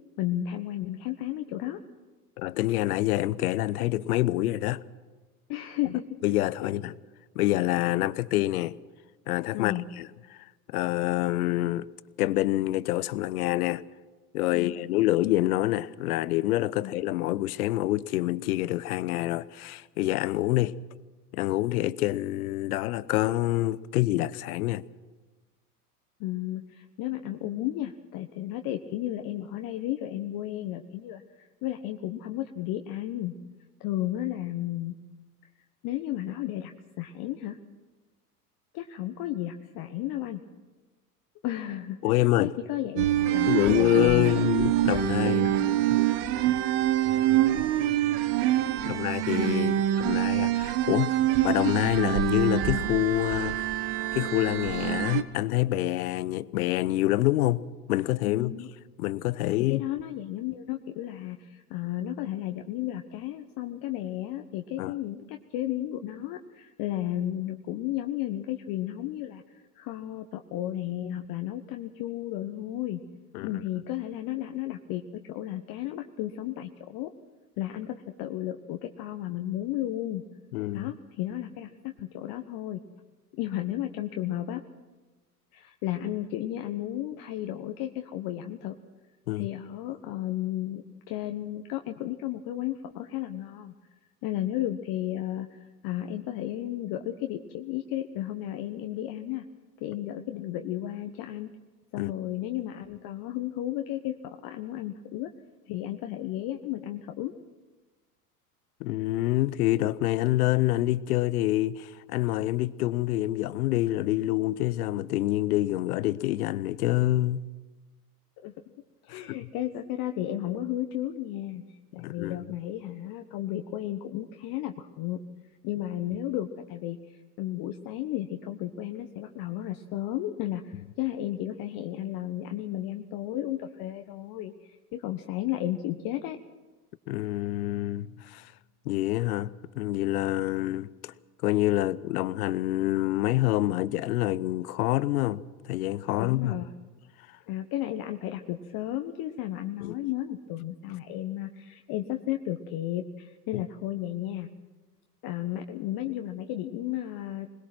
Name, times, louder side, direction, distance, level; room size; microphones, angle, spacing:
voice 1, 0.2-1.8 5.5-6.0 6.6-6.9 9.5-9.9 14.5-14.8 16.8-16.9 26.2-33.3 33.8-35.0 35.8-37.6 38.7-40.4 41.4-44.4 45.2-45.8 58.2-58.7 59.7-73.0 73.4-77.1 77.6-80.2 80.7-82.8 83.3-84.6 85.5-88.7 89.4-93.7 94.2-99.4 99.8-101.5 101.9-104.1 104.4-105.3 105.7-107.3 118.4-118.5 119.1-121.6 121.9-125.2 125.6-127.0 127.4-136.4 146.2-146.7 147.5-154.5 155.2-157.5, left 13 dB, 45° left, 1.2 m, -33 dB
voice 2, 2.4-4.8 6.2-6.9 7.3-8.8 9.3-10.1 10.7-11.9 12.2-13.8 14.3-20.7 21.3-24.8 42.0-42.5 43.5-45.5 48.8-53.8 54.1-57.6 57.9-58.6 59.0-59.8 64.8-64.9 73.3-73.6 80.5-80.9 89.3-89.5 102.0-102.1 108.8-117.5 119.1-119.5 122.0-122.5 137.1-138.5 138.9-141.1 141.4-145.4 145.7-146.6 149.8-149.9 153.5-153.6, left 16 dB, 65° left, 0.9 m, -26 dB
sound 1, 43.0-55.2, right 12 dB, 55° right, 1.4 m, -25 dB
21.5 x 20.5 x 6.1 m
hypercardioid pair, 85°, 47 cm